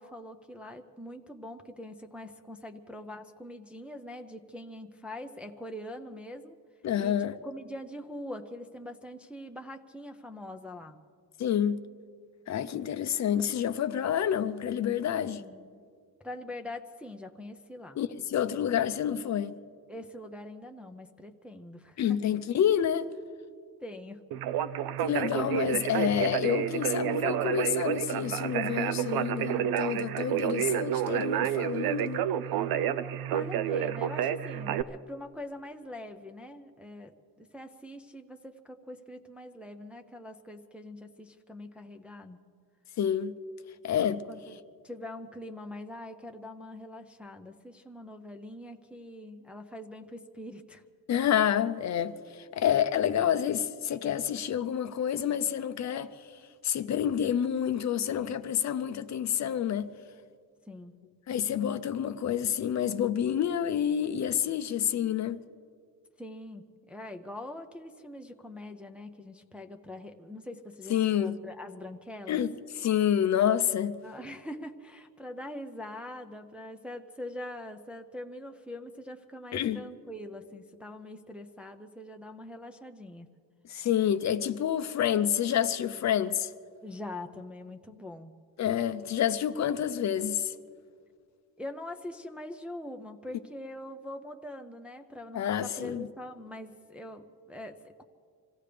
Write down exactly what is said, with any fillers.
falou que lá é muito bom, porque tem, você conhece, consegue provar as comidinhas, né, de quem faz, é coreano mesmo, e tipo, Aham. comidinha de rua, que eles têm bastante barraquinha famosa lá. Sim. Ai, que interessante. Você já foi pra lá, não? Pra Liberdade? Pra Liberdade, sim, já conheci lá. E esse outro lugar você não foi? Esse lugar ainda não, mas pretendo. Tem que ir, né? Tenho. Que legal, mas é, eu, quem sabe, vou começar a assistir esse filme, então eu tô interessante, todo mundo falando. Vale a pena, eu acho assim, é para uma coisa mais leve, né? É, você assiste e você fica com o espírito mais leve, não é aquelas coisas que a gente assiste e fica meio carregado. Sim. É, Quando tiver um clima mais, ah, eu quero dar uma relaxada, assiste uma novelinha que ela faz bem pro espírito. ah, é. É, é legal, às vezes você quer assistir alguma coisa, mas você não quer se prender muito, ou você não quer prestar muita atenção, né? Sim. Aí você bota alguma coisa assim, mais bobinha e, e assiste assim, né? Sim, é igual aqueles filmes de comédia, né, que a gente pega pra. re- Não sei se você já assistiu As, Sim, Bra- As Branquelas. sim, nossa. Pra dar risada, pra... Você, você já você termina o filme, você já fica mais tranquilo, assim. Se tava meio estressado, você já dá uma relaxadinha. Sim, é tipo Friends, você já assistiu Friends? Já, também é muito bom. É, você já assistiu quantas vezes? Eu não assisti mais de uma, porque eu vou mudando, né, pra não Ah, ficar presa sim. só. Mas eu, é,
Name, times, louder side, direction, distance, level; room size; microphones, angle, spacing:
voice 1, 0.0-6.6 7.0-7.2 7.4-11.0 15.2-15.8 16.2-18.0 19.9-22.2 23.8-24.2 32.9-42.4 44.3-44.5 44.8-50.8 60.7-60.9 66.2-72.4 74.0-83.3 86.8-88.3 91.6-98.0, left 1 dB, 5° right, 0.4 m, -43 dB
voice 2, 6.8-7.4 11.4-11.8 12.5-15.4 18.0-19.5 22.0-23.1 25.0-32.2 43.0-43.3 43.8-44.2 51.1-52.1 52.5-56.1 56.6-59.9 61.3-65.4 70.9-71.4 72.3-72.5 72.7-74.0 79.5-79.8 83.7-86.5 88.6-90.5 95.3-96.1, left 9 dB, 50° left, 0.6 m, -28 dB
Conversation, 24.3-34.8, right 10 dB, 75° right, 0.6 m, -30 dB
26.0 x 16.5 x 3.4 m
cardioid pair, 170°, 37 cm